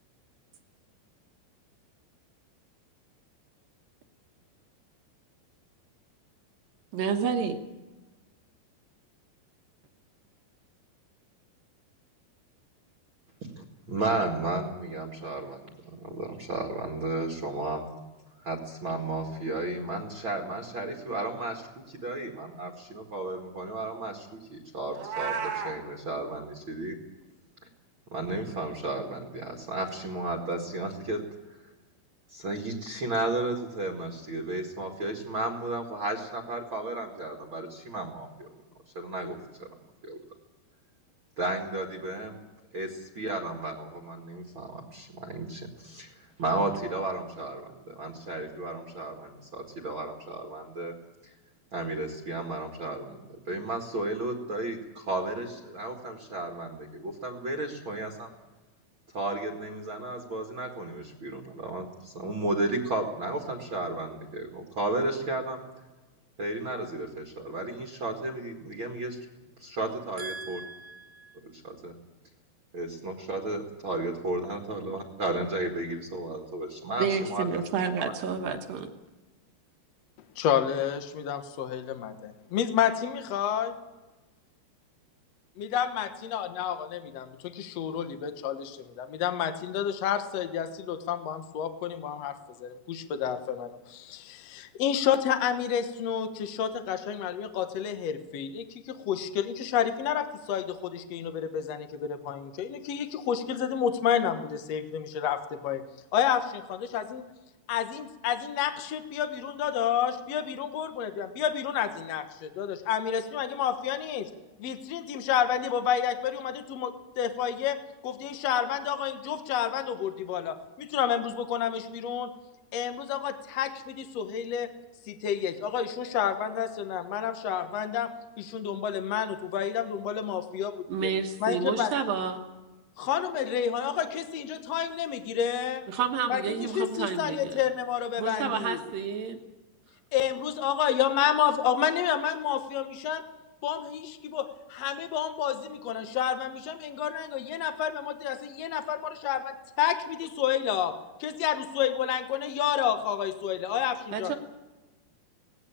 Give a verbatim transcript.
نظری. من من میگم شهروند. نظرم شهرونده. شما هم حتما مافیایی. من شر... من شریفی برام مشکوکی دایی. من افشین رو کاور میکنی برام مشکوکی. چهار تا چهار تا چین شهروندی چیدی. من نمیفهم شهروندی اصلا. افشین مقدسیان که اصلا هیچی نداره تو ترناش دیگه. بیس مافیایش من بودم. خب هشت نفر کاورم کردم. برای چی من مافیا بودم؟ چرا نگفتی چرا مافیا بودم؟ دنگ دادی بهم. اسپی الان برام. من نمیفهمم چی من این چه. من آتیلا برام شهرونده. من شریفی برام شهرونده. آتیلا برام شهرونده. امیر اسپی هم برام شهرونده. ببین من سهیلو دایی کاورش نگفتم شهرونده که گفتم ورش کنی اصلا تارگت نمیزنه از بازی نکنیمش بیرون. من اون مدلی کاور نگفتم شهرونده که کاورش کردم خیلی نره زیر فشار. ولی این شات دیگه میگه شات تارگت خورد. شات اسنوک شات تارگت خوردن تا حالا چالش اگه بگیری صحبت تو بشه. من مرسی مفرقت صحبت کن. چالش میدم سهیل مدنی. میز متین میخوای؟ میدم متین. نه آقا نمیدم. تو که شورولی به چالش نمیدم. میدم متین داداش. هر سایدی هستی لطفاً با هم سواب کنیم با هم حرف بزنیم. گوش بده حرف منو. این شات امیر اسنوک که شات قشنگ معلومه قاتل حرفه‌ای. یکی که خوشگل این که شریفی نرفت تو ساید خودش که اینو بره بزنه که بره پایین که اینو که یکی خوشگل زده مطمئنم بوده سیو نمیشه رفته پایین. آیا افشین خاندش از این از این از این نقشت بیا بیرون داداش. بیا بیرون قربونت برم. بیا بیرون از این نقشت داداش. امیر اسنوک مگه مافیا نیست؟ ویترین تیم شهروندی با وحید اکبری اومده تو دفاعیه گفته این شهروند آقا این جفت شهروند آوردی بالا. میتونم امروز بکنمش بیرون؟ امروز آقا تک میدی سهیل سیته یک. آقا ایشون شهروند هست نه؟ منم شهروندم. ایشون دنبال من و تو وحیدم دنبال مافیا بود. مرسی مجتبی. خانم ریحان آقا کسی اینجا تایم نمیگیره؟ میخوام همونگه میخوام تایم بگیره. ترن ما رو ببندید. مجتبی هستی؟ امروز آقا یا من مافیا آقا من نمیدونم من مافیا میشم با هم هیچکی با همه با هم بازی میکنن. شهروند میشم انگار نه انگار یه نفر به ما اصلا یه نفر ما رو شهروند تک میدی سهیلا. کسی از رو سهیل بلند کنه یار آقای سهیل. آیا افشین جان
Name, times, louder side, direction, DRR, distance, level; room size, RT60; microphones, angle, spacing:
voice 1, 6.9-7.6 70.2-71.4 77.0-78.9 130.9-132.4 135.9-137.6 138.2-139.4 154.1-154.4, right 6 dB, 65° right, 5 dB, 2.7 m, -30 dB
voice 2, 13.6-17.9 18.4-27.0 28.1-31.2 32.3-38.5 38.9-39.7 40.0-40.2 41.4-42.4 42.7-46.1 46.4-50.9 51.2-51.3 51.7-58.3 59.1-65.6 66.4-69.2 69.6-70.6 71.4-72.0 72.7-77.6 78.0-78.1, right 2 dB, 40° right, 2 dB, 2.0 m, -33 dB
Meow, 24.9-25.7, right 6 dB, 85° right, 4.9 m, -32 dB
voice 3, 80.3-82.1 82.5-83.7 85.6-92.3 92.6-105.8 106.1-107.2 107.7-114.3 114.6-122.3 122.7-124.7 125.1-131.1 131.4-131.9 133.0-135.9 136.3-138.8 140.1-143.2 143.6-150.9 151.2-154.3, left 9 dB, 65° left, 8 dB, 1.6 m, -29 dB
18.5 x 16.5 x 8.7 m, 1.2 s
omnidirectional pair, 4.9 m